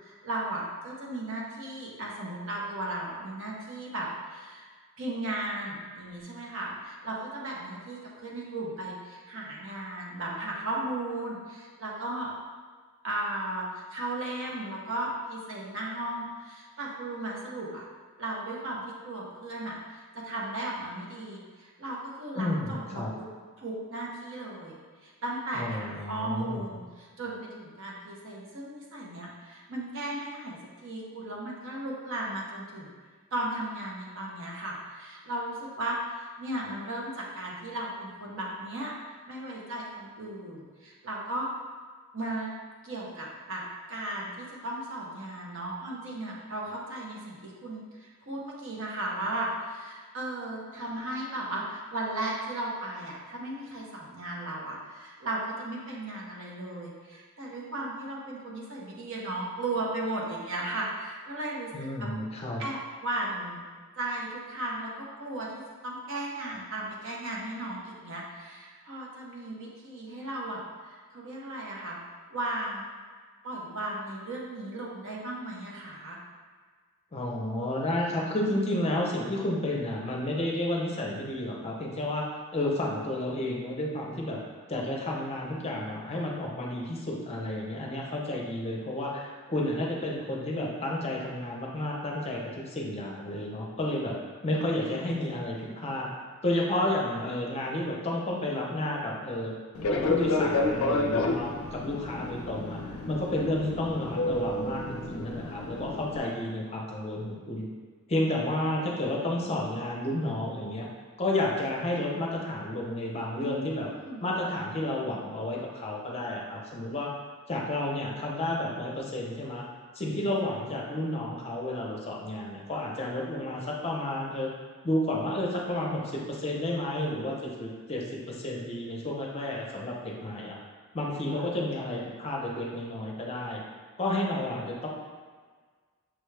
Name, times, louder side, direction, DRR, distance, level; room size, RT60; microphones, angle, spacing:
voice 1, 0.0-4.7 5.0-12.3 13.0-17.8 18.2-23.2 23.6-32.9 33.3-38.9 39.3-41.5 42.1-42.5 42.8-43.6 43.9-62.1 62.6-63.6 64.0-72.0 72.3-72.8 73.4-76.2 113.4-114.2 131.3-131.4, right 1 dB, 65° right, -3 dB, 0.8 m, -36 dB
voice 2, 22.3-23.1 25.5-26.6 61.7-62.6 77.1-82.3 82.5-84.4 84.7-94.1 94.4-96.1 96.4-99.5 99.9-107.7 108.1-110.9 111.2-113.9 114.2-117.1 117.5-119.6 119.9-124.5 124.8-130.6 130.9-133.6 134.0-134.9, left 1 dB, 30° left, -2 dB, 0.6 m, -31 dB
Fixed-wing aircraft airplane, 99.7-106.2, left 2 dB, 80° left, 0.4 m, -30 dB
6.0 x 2.3 x 3.2 m, 1.5 s
head